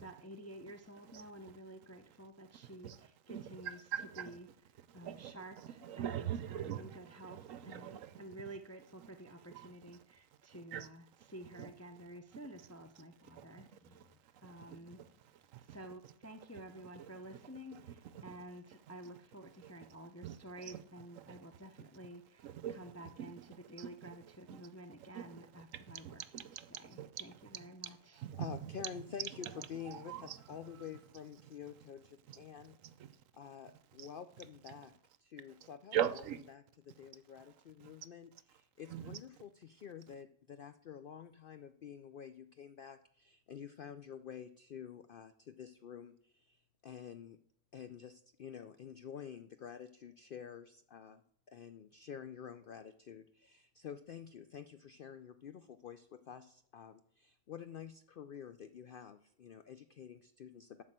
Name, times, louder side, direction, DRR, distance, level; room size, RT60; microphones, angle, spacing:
voice 1, 0.0-3.8 4.2-4.4 4.9-14.1 14.4-15.0 15.6-23.4 23.7-26.2 26.7-28.0, right 1 dB, 25° left, 6 dB, 0.3 m, -51 dB
voice 2, 1.0-1.6 2.6-4.4 4.8-8.3 9.0-9.1 9.4-10.0 10.5-11.7 13.2-15.8 16.9-18.4 19.6-20.0 20.2-22.1 22.4-24.7 25.0-28.9 29.4-30.4 30.7-30.9 32.3-33.2 34.0-34.1 34.7-34.8 35.6-36.4 37.4-37.5 37.8-37.9 38.9-39.2, right 10 dB, 65° right, 13 dB, 0.9 m, -44 dB
voice 3, 28.3-32.8 33.3-34.9 35.2-36.0 36.5-47.4 47.7-60.8, left 8 dB, 85° left, 11 dB, 0.4 m, -49 dB
12.0 x 4.2 x 7.4 m, 0.69 s
omnidirectional pair, 1.6 m